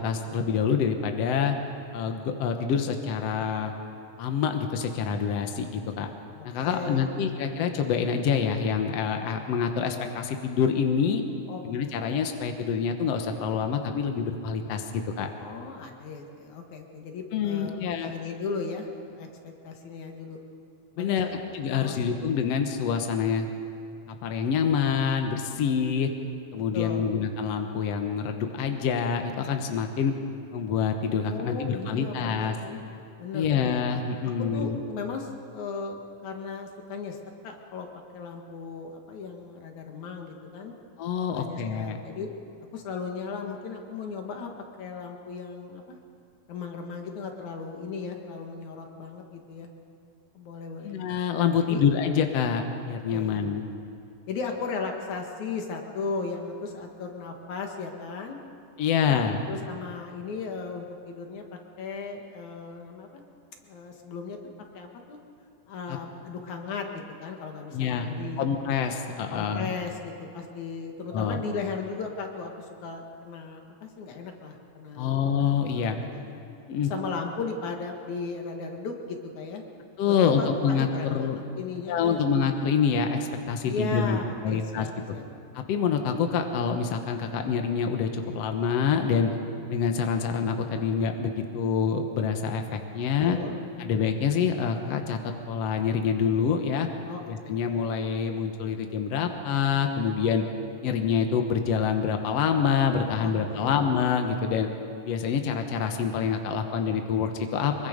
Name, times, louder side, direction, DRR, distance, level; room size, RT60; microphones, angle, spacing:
voice 1, 0.0-1.5 1.9-3.7 4.2-6.1 6.4-11.2 11.6-15.3 17.3-18.1 21.0-23.5 24.1-26.1 26.5-30.1 30.5-32.6 33.3-34.8 41.0-42.0 50.8-53.6 58.8-59.4 65.9-66.0 67.7-68.1 68.4-69.7 71.1-71.4 75.0-76.0 76.7-76.9 80.0-81.4 81.9-84.9 85.5-89.3 89.7-93.4 93.8-95.2 95.5-96.9 97.3-100.4 100.8-104.7 105.0-107.9, left 6 dB, 75° left, 5 dB, 1.4 m, -26 dB
voice 2, 6.7-7.3 11.5-11.9 15.4-20.4 21.0-21.4 21.7-22.2 26.7-27.1 31.3-32.8 33.2-33.7 34.5-37.2 37.4-37.9 38.1-40.7 41.3-42.3 42.7-44.5 44.8-46.0 46.5-49.7 50.3-50.9 51.5-51.8 53.1-53.4 54.3-58.4 59.1-59.2 59.5-61.4 61.8-63.2 63.6-64.4 64.7-65.2 65.7-68.4 69.3-76.4 76.9-79.6 80.1-82.4 83.6-85.3 93.2-93.6 97.1-97.5 103.2-103.9, left 4 dB, 55° left, 3 dB, 2.7 m, -36 dB
24.0 x 23.0 x 5.2 m, 2.5 s
omnidirectional pair, 4.6 m